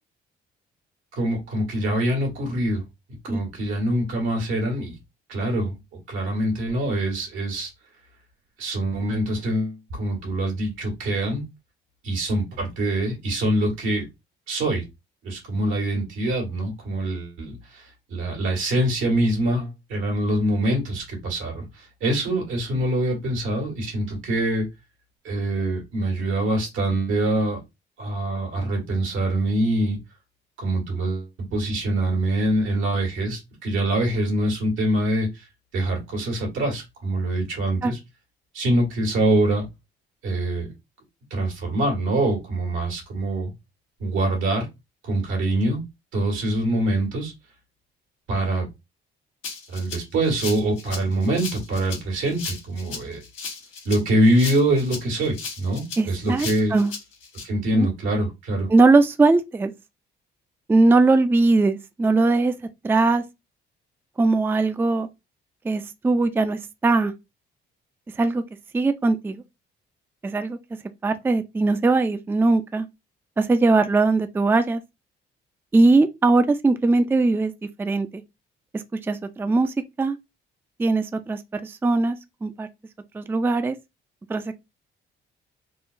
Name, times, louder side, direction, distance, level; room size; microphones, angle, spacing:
voice 1, 1.1-2.8 3.2-5.0 5.3-5.8 6.1-7.7 8.6-11.4 12.0-14.1 14.5-14.8 15.2-24.7 25.2-27.6 28.0-30.0 30.6-35.5 35.7-38.0 38.5-39.6 40.2-40.7 41.3-43.5 44.0-44.7 45.0-45.8 46.1-47.3 48.3-48.7 49.7-53.2 53.8-56.7 57.4-58.7, right 1 dB, 90° right, 1.6 m, -24 dB
Rattle (instrument), 49.4-57.4, left 5 dB, 90° left, 1.2 m, -36 dB
voice 2, 56.0-56.9 57.7-57.9 58.7-59.7 60.7-62.5 62.8-63.2 64.2-65.1 65.6-67.1 68.2-68.4 68.7-69.4 70.2-70.6 71.0-72.9 73.4-74.8 75.7-77.5 77.8-78.2 78.7-80.2 80.8-82.7 83.1-83.7 84.3-84.6, right 3 dB, 10° right, 0.3 m, -20 dB
3.7 x 2.1 x 2.5 m
cardioid pair, 90°, 20 cm